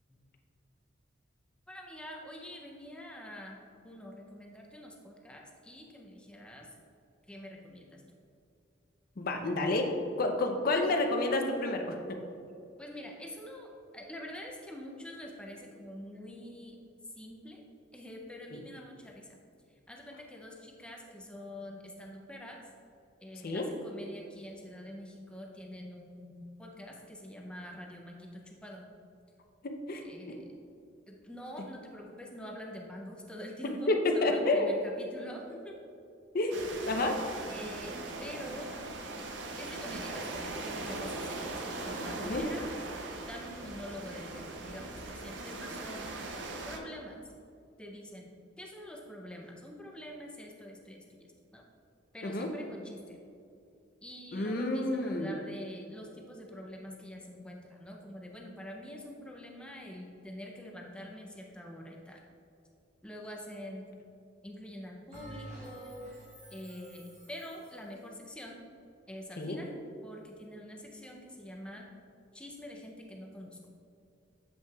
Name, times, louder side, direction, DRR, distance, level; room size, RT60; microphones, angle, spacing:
voice 1, 1.7-3.6 3.8-6.7 7.3-8.0 12.8-16.8 17.2-17.6 17.9-19.4 19.7-22.6 23.2-28.9 30.0-30.5 31.1-35.8 37.5-38.7 39.2-39.3 39.6-42.7 43.3-46.3 46.7-47.2 47.8-48.3 48.6-51.3 51.5-51.6 52.1-53.2 54.0-62.2 63.0-63.9 64.4-66.1 66.5-68.6 69.1-69.7 70.0-71.9 72.3-73.7, left 1 dB, 5° left, 0 dB, 0.4 m, -46 dB
voice 2, 9.2-12.2 18.5-18.6 23.4-23.7 29.6-30.4 33.9-34.7 36.3-36.6 36.9-37.2 42.2-42.4 52.2-52.5 54.3-55.3 69.4-69.6, left 2 dB, 50° left, 4 dB, 0.6 m, -30 dB
sound 1, 36.5-46.8, right 2 dB, 70° right, 0.6 m, -40 dB
Bell, 65.1-67.9, right 1 dB, 40° right, 1.3 m, -49 dB
7.5 x 5.6 x 2.3 m, 2.6 s
head